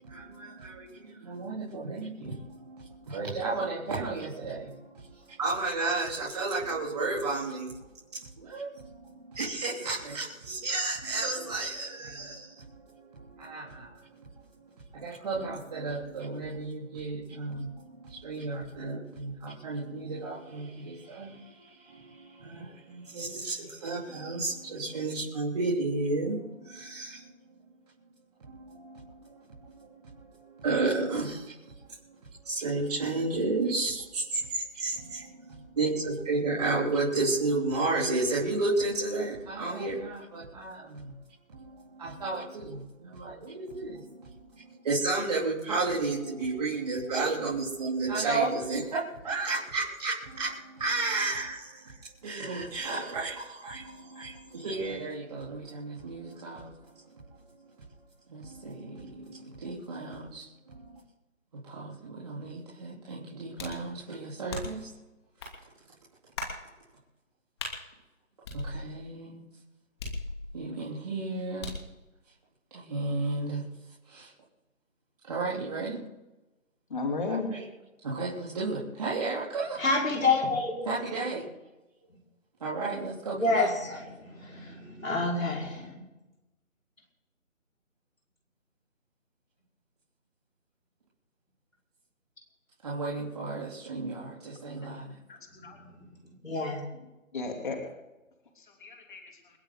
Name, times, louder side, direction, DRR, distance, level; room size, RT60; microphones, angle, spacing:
voice 1, 0.0-27.7 28.4-41.2 41.5-57.8 58.3-61.0 61.5-64.9 68.5-69.4 70.5-71.8 72.7-73.7 74.0-74.3 75.2-76.0 77.3-77.7 78.0-79.8 80.8-81.5 82.6-83.7 92.8-95.2, right 3 dB, 30° right, -6 dB, 3.7 m, -33 dB
sound 1, 63.6-63.9 64.5-64.9 65.4-65.6 66.4-66.6 67.6-67.8 68.4-69.1 70.0-70.7 71.6-71.9, left 2 dB, 20° left, 2.8 m, -37 dB
voice 2, 76.9-77.5 95.3-95.8 96.9-97.0 97.3-97.8 98.6-99.2, left 3 dB, 40° left, 2 dB, 3.4 m, -34 dB
voice 3, 79.8-80.9 83.3-86.0 96.4-96.8, left 3 dB, 75° left, -2 dB, 5.6 m, -28 dB
29.0 x 9.8 x 4.0 m, 1.0 s
figure-of-eight pair, 165°, 40 cm